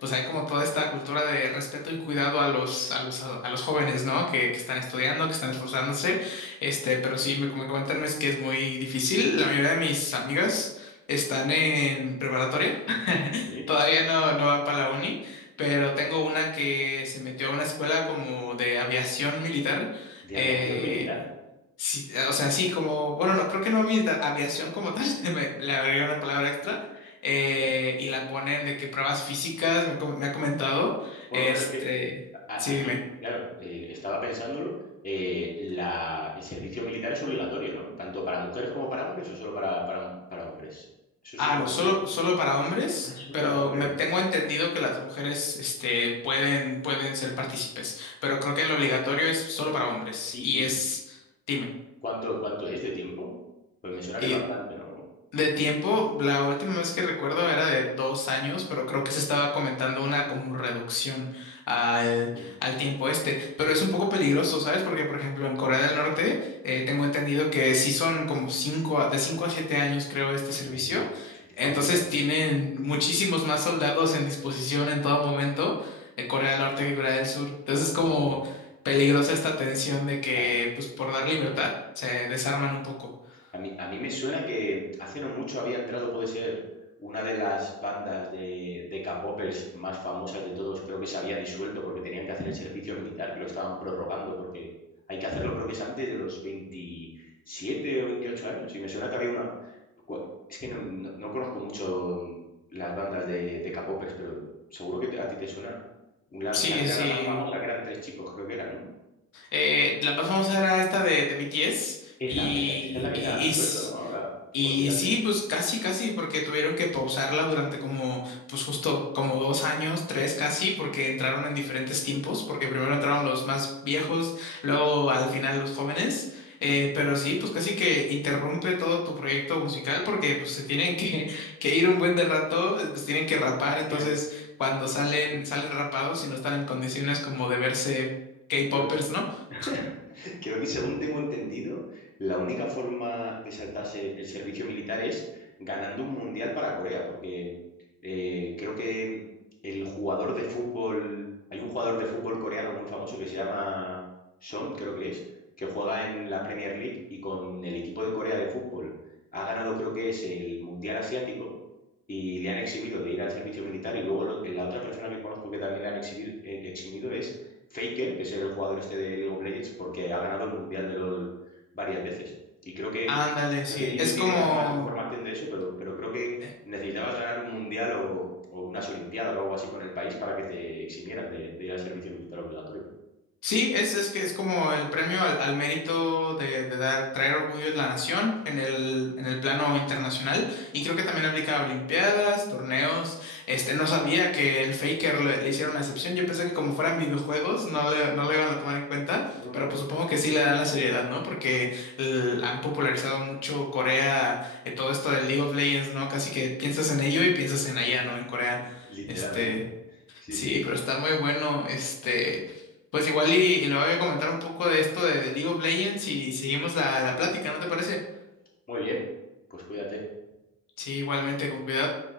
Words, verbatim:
pues hay como toda esta cultura de respeto y cuidado a los, a los, a los jóvenes, ¿no? Que, que están estudiando, que están esforzándose, este, pero sí, me, me comentan es que es muy difícil. La mayoría de mis amigas están en preparatoria, Sí. todavía no, no va para la uni, pero tengo una que se metió a una escuela como de aviación militar. De aviación eh, militar. Sí, o sea, sí, como, bueno, no, creo que no militar, aviación como tal, me- le agregué una palabra extra, eh, y la ponen de que pruebas físicas, me, com- me ha comentado, Bueno, pero es que este, a- sí, aquí, dime. claro, eh, estaba pensándolo, eh, la, el servicio militar es obligatorio, ¿no? Tanto para mujeres como para hombres o solo para, para, para hombres. Eso sí que Ah, no, no solo, sé. solo para Ah, hombres, solo para pero me hombres. tengo entendido que las mujeres, este, pueden, pueden ser partícipes, pero creo que lo obligatorio es solo para hombres, y ¿Y, y es, dime. cuánto, cuánto es de tiempo? Pues me suena que es Y bastante, ¿no? de tiempo, la última vez que recuerdo era de dos años, pero creo que se estaba comentando una como reducción al, Sí. al tiempo este. Pero es un poco peligroso, ¿sabes? Porque, por ejemplo, en Corea del Norte eh, tengo entendido que sí son como cinco, a- de cinco a siete años, creo, este servicio. Uf, Entonces bastante. tienen muchísimos más soldados en disposición en todo momento en Corea del Norte que Corea del Sur. Entonces es como peligrosa esta tensión de Claro. que, pues, por dar libertad, se desarman un poco. A mí, a mí me suena que hace no mucho había entrado, puede ser, una de las bandas de, de K-popers más famosas de todos. Creo que se había disuelto porque tenían que hacer el servicio militar, que lo estaban prorrogando porque hay que hacerlo, creo que es antes de los veintisiete o veintiocho años. Y me suena que había una... cu- Es que no, no- no conozco mucho las bandas de, de K-popers, pero seguro que te- a ti te suenan. La, la que Sí, era la más famosa, que sí. eran tres chicos, creo que eran, ¿no? Eh, la más famosa era esta de, de B T S Esa, esa, esa es la y, que se ha y, y disuelto, ¿no? s- Ahora, por y desgracia. sí, pues casi, casi, porque tuvieron que pausarla durante como, pues justo como dos años, tres casi, porque entraron en diferentes tiempos, porque primero entraron los más viejos, luego al final los jóvenes. Eh, pero sí, pues casi que interrumpe todo tu proyecto musical porque pues se tienen que, que ir un buen de rato, pues tienen que rapar, Claro. entonces cuando salen, salen rapados y no están en condiciones como de verse Creo, K-popers, ¿no? creo que según tengo entendido, la única forma de saltarse el servicio militar es ganando un mundial para Corea, porque eh, creo que el jugador de fútbol, hay un jugador de fútbol coreano muy famoso que se llama Son, creo que es, que juega en la Premier League y con el equipo de Corea de fútbol ha ganado, creo que es el Mundial Asiático, y le han eximido de ir al servicio militar. Y luego lo- la otra persona que conozco que también le han exhibido- eh, eximido es Faker, que es el jugador este de League of Legends, porque ha ganado el Mundial de LoL varias veces. Y creo que, Ándale, no sé sí. si tú Es tienes más como... información de eso, pero, pero creo que eh, necesitabas ganar un Mundial o, o unas Olimpiadas o algo así con el país para que te eximieran de, de ir al servicio militar obligatorio. Sí, es, es que es como el premio al, al mérito de, de dar, traer orgullo de la nación en el, en el plano internacional. Y creo que también aplica a Olimpiadas, torneos. Este, no sabía que el Faker le, le hiciera una excepción. Yo pensé que como fueran videojuegos no le, no le iban a tomar en cuenta. No, Pero pues no. supongo que sí le dan la seriedad, ¿no? Porque el- han popularizado mucho Corea, eh, todo esto del League of Legends, ¿no? Casi que piensas en ello y piensas en allá, ¿no? En Corea. Literalmente. Este. Sí, sí. Sí, pero está muy bueno. Este, pues igual y, y le voy a comentar un poco de esto de, de League of Legends y seguimos la, la plática, ¿no te parece? Muy bien, pues cuídate. Sí, igualmente, con cuidado.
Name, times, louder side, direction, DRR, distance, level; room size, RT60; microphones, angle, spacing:
voice 1, 0.0-21.0 21.8-32.1 32.6-33.0 41.4-51.2 51.5-51.7 54.2-54.4 55.3-78.6 78.8-81.7 82.0-83.1 106.5-107.4 109.3-113.9 114.5-134.2 134.6-138.1 138.5-139.7 173.1-174.9 176.4-176.5 183.4-209.6 210.3-212.6 212.9-218.0 220.8-221.9, left 3 dB, 85° left, 1 dB, 1.4 m, -27 dB
voice 2, 20.2-21.2 27.5-27.7 31.3-31.8 32.5-32.9 33.2-34.7 35.0-40.9 41.2-42.0 43.0-43.9 50.3-50.7 52.0-53.3 53.8-55.0 62.3-62.5 70.7-71.0 71.6-72.0 78.0-78.4 81.4-81.6 83.5-86.6 87.0-94.7 95.1-99.8 100.1-100.2 100.5-102.4 102.7-104.4 104.7-105.8 106.3-108.8 112.2-114.3 114.6-115.2 126.6-126.7 133.9-134.0 135.3-135.4 138.7-138.8 139.5-147.5 148.0-149.2 149.6-154.0 154.4-155.2 155.6-158.9 159.3-161.5 162.1-167.3 167.7-171.3 171.7-172.3 172.6-173.2 173.7-182.8 199.4-199.7 208.9-209.6 210.2-210.5 218.7-219.0 219.5-220.0, left 1 dB, 30° left, -3 dB, 2.2 m, -33 dB
7.4 x 4.9 x 3.1 m, 0.94 s
cardioid pair, 90°, 30 cm